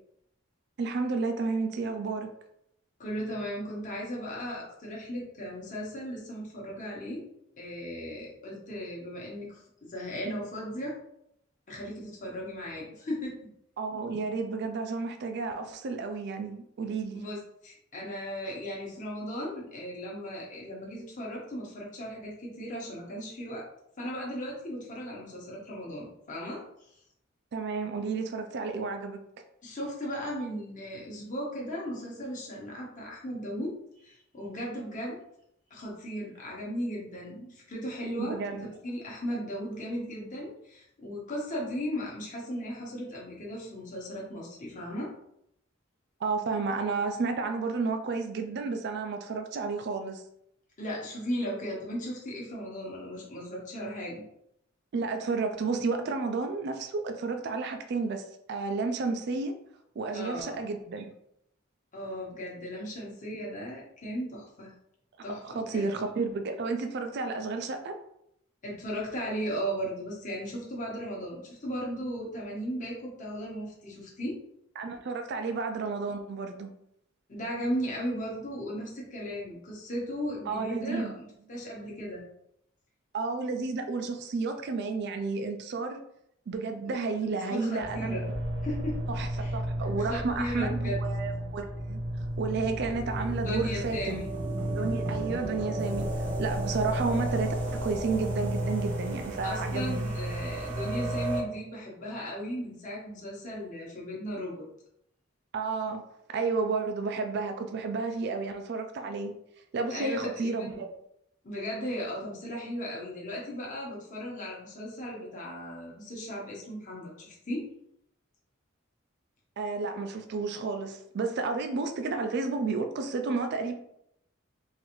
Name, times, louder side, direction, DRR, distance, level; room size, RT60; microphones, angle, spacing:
voice 1, 0.8-2.3 13.8-17.2 27.5-29.2 38.2-38.7 46.2-50.2 54.9-59.5 60.0-61.1 65.4-67.9 74.8-76.7 80.5-81.1 83.1-86.0 86.5-88.2 89.1-92.0 92.4-94.2 94.8-96.1 96.4-100.1 105.5-106.0 106.3-109.3 109.7-110.9 119.6-123.7, right 4 dB, 55° right, 6 dB, 0.4 m, -31 dB
voice 2, 3.0-7.2 7.6-9.6 9.9-10.9 11.7-13.4 17.1-23.6 24.0-26.6 29.6-33.7 34.0-35.2 35.7-45.1 50.8-54.2 60.1-60.6 61.9-64.7 65.2-65.9 68.6-74.4 77.3-81.1 81.5-82.2 87.5-88.2 88.6-89.0 89.4-89.6 90.0-91.0 93.4-94.3 99.4-104.6 109.9-110.8 111.4-117.6, equal, 40° left, -4 dB, 1.1 m, -36 dB
sound 1, 87.8-101.4, right 1 dB, 85° right, 1.4 m, -32 dB
3.8 x 2.5 x 3.0 m, 0.75 s
head